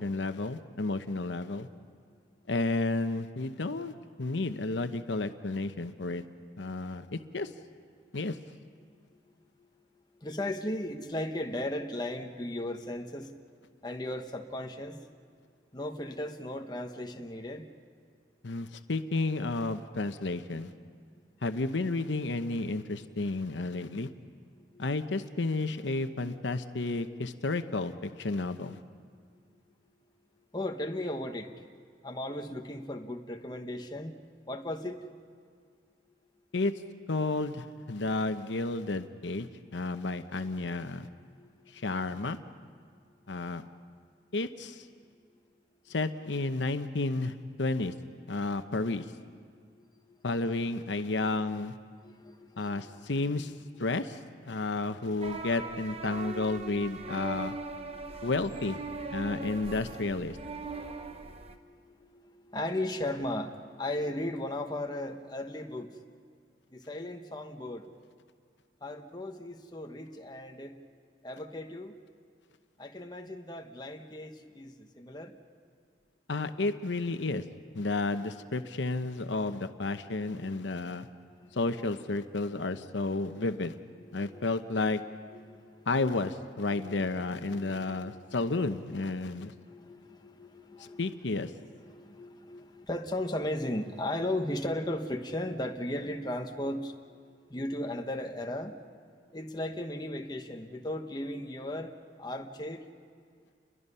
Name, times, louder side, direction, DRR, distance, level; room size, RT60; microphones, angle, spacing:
voice 1, 0.0-1.7 2.5-3.9 4.2-6.2 6.6-7.5 8.1-8.4 18.4-20.7 21.4-24.1 24.8-28.8 36.5-36.7 37.1-41.1 41.7-42.4 43.3-43.6 44.3-44.9 45.9-47.9 48.3-49.1 50.2-51.7 52.6-53.5 53.8-54.2 54.5-57.5 58.2-58.8 59.1-60.4 76.3-77.4 77.7-81.1 81.5-83.8 84.1-85.0 85.9-89.5 90.8-91.5, left 2 dB, 85° left, 9 dB, 0.9 m, -32 dB
voice 2, 10.2-13.3 13.8-15.0 15.7-17.7 24.7-24.8 30.5-31.5 32.0-34.2 34.5-35.0 41.4-41.9 50.1-50.6 51.2-51.3 52.0-53.0 53.3-53.4 57.9-58.3 60.6-65.9 66.7-67.9 68.8-70.7 71.2-71.9 72.8-75.3 81.5-81.6 84.0-84.4 85.3-85.9 86.7-87.2 87.6-88.7 89.1-91.0 91.8-96.9 97.5-98.8 99.3-101.9 102.2-102.8, left 1 dB, 25° left, 4 dB, 1.2 m, -37 dB
sound 1, 55.2-61.6, right 3 dB, 35° right, 0.9 m, -40 dB
29.5 x 22.5 x 5.6 m, 2.1 s
head